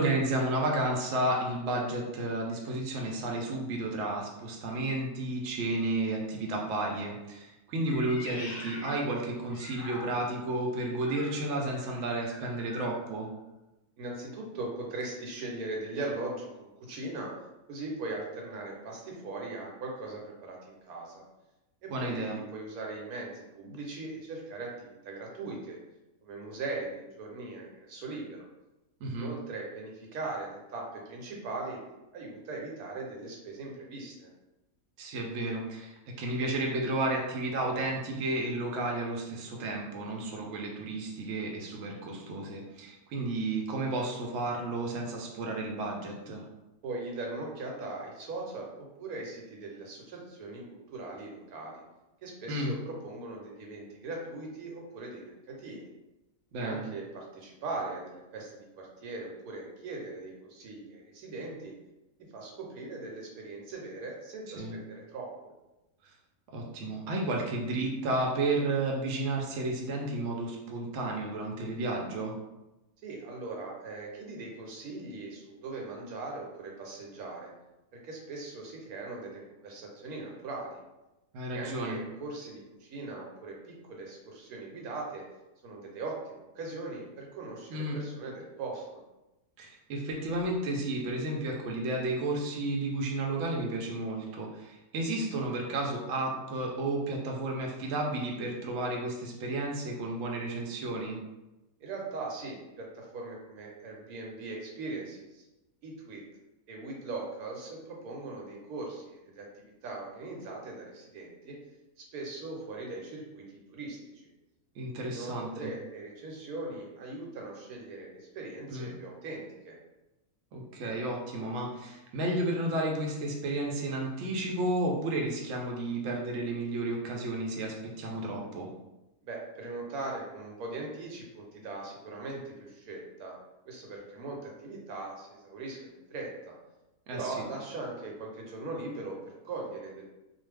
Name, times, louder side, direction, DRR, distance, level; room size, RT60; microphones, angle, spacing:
voice 1, 0.0-13.3 21.9-22.4 29.0-29.3 35.0-46.4 52.5-52.7 56.5-56.8 64.6-64.7 66.5-72.3 81.3-82.0 87.7-88.0 89.6-101.2 114.8-115.7 118.7-118.9 120.5-128.7 137.1-137.5, right 2 dB, 65° right, 0 dB, 0.8 m, -32 dB
Meow, 7.8-10.4 11.0-13.0, left 1 dB, 50° left, 0.7 m, -44 dB
voice 2, 14.0-17.3 17.7-21.2 21.8-25.8 26.2-28.5 29.2-31.8 32.1-34.3 46.8-51.8 52.2-55.9 56.6-61.7 62.3-65.5 73.0-77.5 77.9-80.7 81.5-85.2 85.6-89.0 101.8-105.4 105.8-106.2 106.7-111.6 112.0-114.1 115.1-119.8 129.2-133.4 133.7-136.5 137.1-140.1, right 3 dB, 85° right, -1 dB, 1.1 m, -40 dB
2.5 x 2.2 x 3.2 m, 0.98 s
omnidirectional pair, 1.5 m